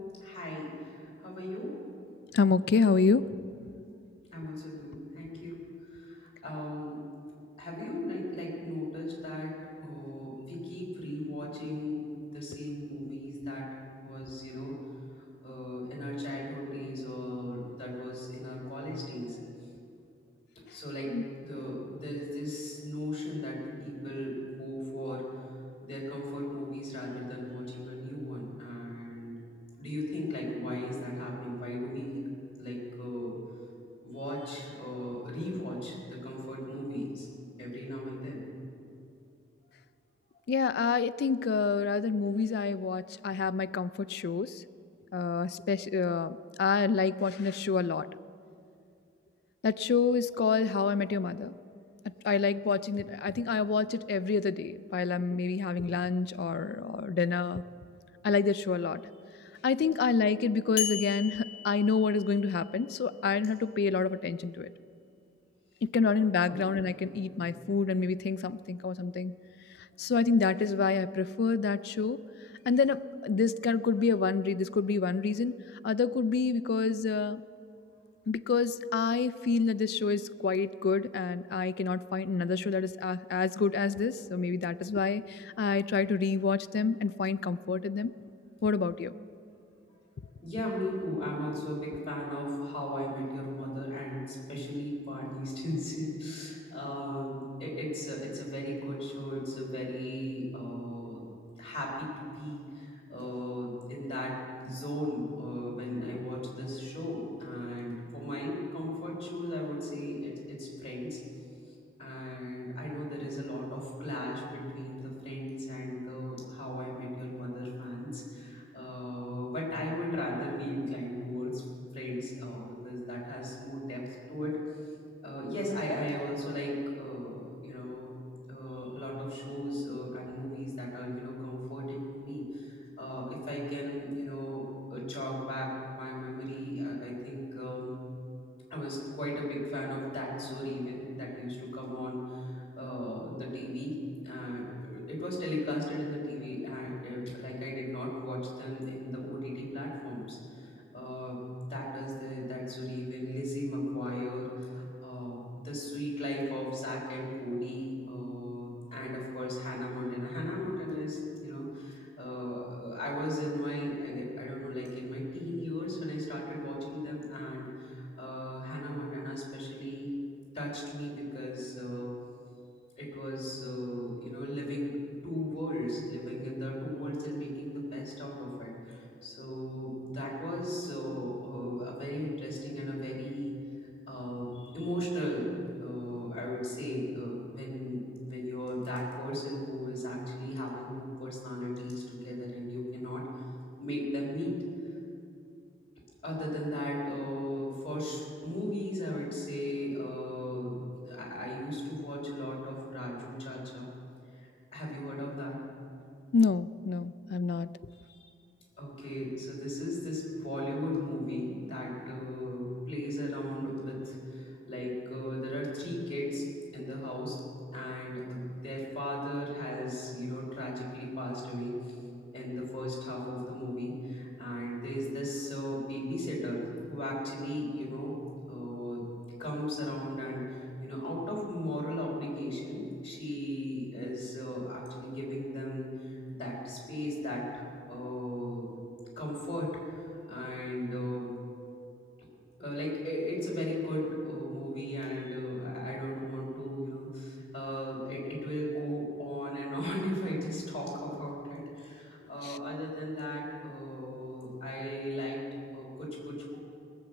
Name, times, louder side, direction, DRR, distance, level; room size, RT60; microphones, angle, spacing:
voice 1, 0.2-1.8 4.3-7.0 7.6-13.7 14.0-14.7 15.2-19.4 20.6-21.1 21.4-25.4 25.8-29.4 29.8-32.2 32.6-33.4 34.0-37.3 37.6-38.4 66.5-66.6 67.0-67.2 90.4-101.3 101.6-104.4 104.6-111.2 112.0-121.6 121.9-124.0 124.3-124.6 125.2-128.1 128.5-135.7 136.0-137.9 138.7-170.1 170.5-172.1 173.0-175.0 175.2-183.6 184.1-185.5 185.8-193.4 193.8-194.6 196.2-203.9 204.4-205.6 207.9-208.3 208.8-216.4 216.7-217.4 217.7-221.9 222.3-226.6 226.9-228.2 228.5-229.0 229.4-238.7 239.2-241.3 242.6-255.4 255.7-256.6, left 1 dB, 30° left, -4 dB, 3.8 m, -37 dB
voice 2, 2.3-3.3 21.1-21.2 40.5-44.6 45.1-48.1 49.6-51.5 52.2-57.6 58.2-59.0 59.6-64.7 65.8-69.3 70.0-72.2 72.7-75.6 75.8-77.4 78.3-88.1 88.6-89.1 206.3-207.7 252.4-252.6, left 5 dB, 60° left, 15 dB, 0.3 m, -28 dB
sound 1, 60.8-62.8, left 11 dB, 85° left, 0.8 m, -36 dB
19.5 x 7.1 x 8.0 m, 2.5 s
head